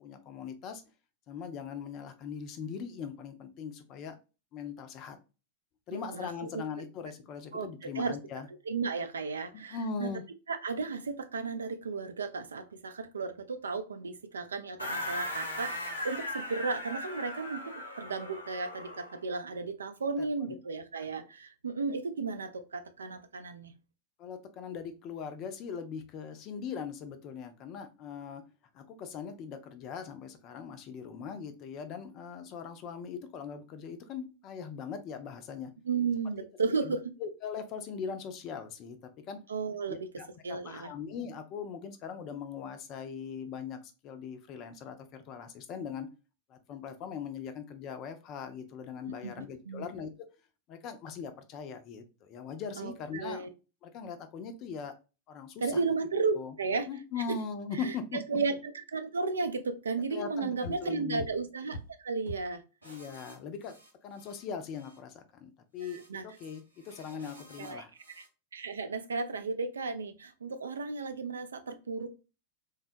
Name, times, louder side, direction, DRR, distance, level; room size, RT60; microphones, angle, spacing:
voice 1, 0.0-0.8 1.3-4.2 4.5-5.2 5.9-8.5 9.5-10.2 20.2-20.6 24.2-28.4 28.7-35.7 36.7-39.4 39.9-46.1 46.5-50.1 50.7-53.4 53.8-54.9 55.3-55.8 56.3-56.5 56.9-58.2 60.1-61.3 62.8-63.8 64.0-67.9, left 6 dB, 35° left, 9 dB, 0.5 m, -40 dB
voice 2, 5.9-6.6 7.5-8.2 8.7-10.1 10.5-23.7 35.8-37.0 39.5-40.1 40.4-40.9 49.2-49.3 49.7-49.9 52.8-53.5 55.6-56.9 57.8-57.9 58.3-62.6 65.8-66.2 67.6-67.8 68.2-68.3 68.5-72.1, right 4 dB, 70° right, 8 dB, 0.4 m, -34 dB
sound 1, 14.8-19.2, left 1 dB, 80° left, 0.7 m, -38 dB
sound 2, 60.6-60.8 61.2-61.4 61.7-61.9 62.3-62.5 62.8-64.4 64.7-65.0 65.8-68.3, equal, 85° right, 0.8 m, -47 dB
3.3 x 2.2 x 2.5 m, 0.31 s
figure-of-eight pair, 90°, 0 cm